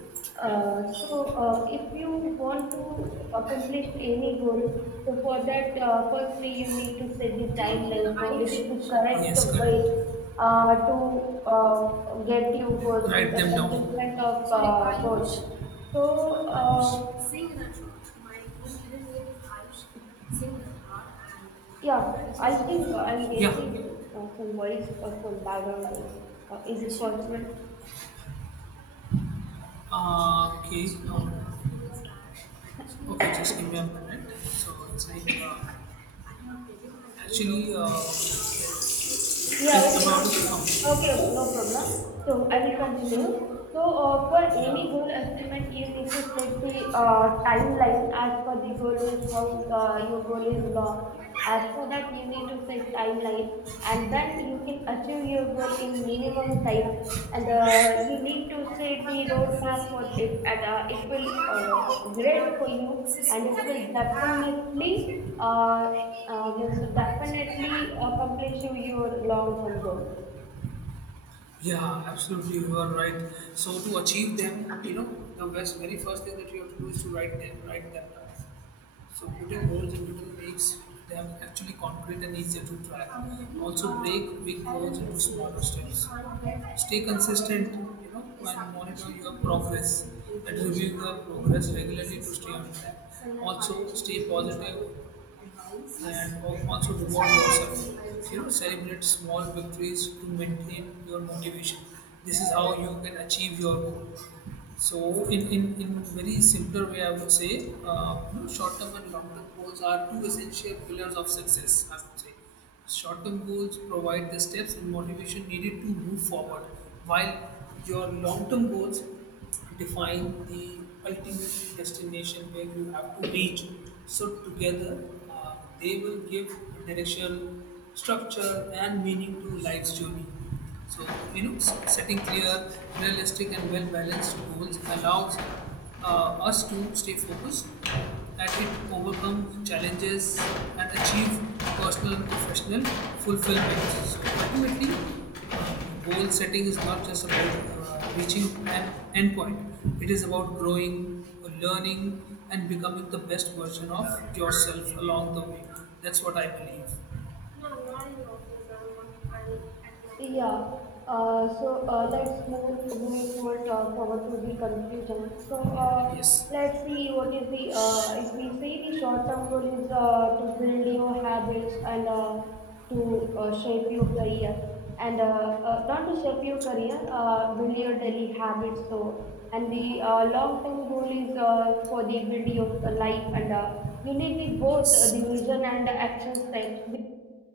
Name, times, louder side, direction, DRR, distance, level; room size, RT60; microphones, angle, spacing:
voice 1, 0.4-4.6 5.1-9.8 10.4-11.2 11.5-15.3 15.9-17.0 21.8-22.0 22.4-26.1 26.5-27.5 33.2-33.6 35.3-35.5 39.6-40.2 40.8-41.9 42.3-43.3 43.7-51.0 51.4-53.5 53.8-56.9 57.3-63.0 63.3-65.0 65.4-65.9 66.3-70.0 74.7-74.8 160.2-160.6 161.1-165.2 165.5-166.1 166.5-172.3 172.9-174.6 175.0-179.1 179.5-183.7 184.0-187.0, equal, 15° right, 2 dB, 0.4 m, -27 dB
voice 2, 7.6-8.6 8.9-9.7 13.0-13.8 14.5-15.4 16.5-17.0 17.3-17.7 18.3-19.2 19.5-19.7 20.3-20.6 20.9-21.0 22.2-23.6 29.1-29.2 29.9-31.3 31.8-31.9 33.0-35.6 36.4-36.6 37.2-38.8 39.7-41.0 42.2-43.5 44.3-44.8 46.1-46.4 46.7-47.0 47.4-47.5 51.3-51.7 52.4-52.5 53.8-54.0 55.6-55.8 56.2-57.2 57.6-57.9 58.7-58.8 59.1-59.5 60.9-62.6 63.2-64.5 64.8-65.2 66.7-67.1 67.5-67.9 69.7-70.0 71.6-73.1 73.6-75.1 75.4-77.3 77.7-77.8 79.2-80.1 80.4-80.7 81.1-81.3 81.6-87.8 88.1-90.0 90.3-92.7 93.2-94.8 95.7-101.7 102.3-103.8 104.9-109.3 109.6-110.4 110.6-111.2 111.5-111.8 112.9-115.1 115.3-116.6 117.1-117.3 117.9-118.9 119.9-120.7 121.0-123.5 124.2-124.9 125.3-125.6 125.8-126.5 126.9-127.4 128.0-130.2 131.0-132.6 133.0-135.4 136.0-137.6 138.4-140.2 140.8-141.3 141.8-142.8 143.3-145.0 145.6-148.9 149.1-149.5 150.0-151.0 151.4-152.1 152.5-155.5 156.0-156.8 157.6-158.4 158.7-159.1 159.3-159.6 160.3-160.4 166.1-166.4 167.7-168.1 174.0-174.1 184.9-185.1, right 7 dB, 85° right, 14 dB, 0.3 m, -29 dB
Sink (filling or washing), 37.9-42.1 42.5-42.6, left 2 dB, 25° left, 1.4 m, -29 dB
sound 1, 131.0-131.3 131.6-132.5 132.7-135.6 135.9-139.3 139.7-149.0, left 2 dB, 45° left, 0.9 m, -33 dB
4.4 x 3.8 x 2.5 m, 1.4 s
head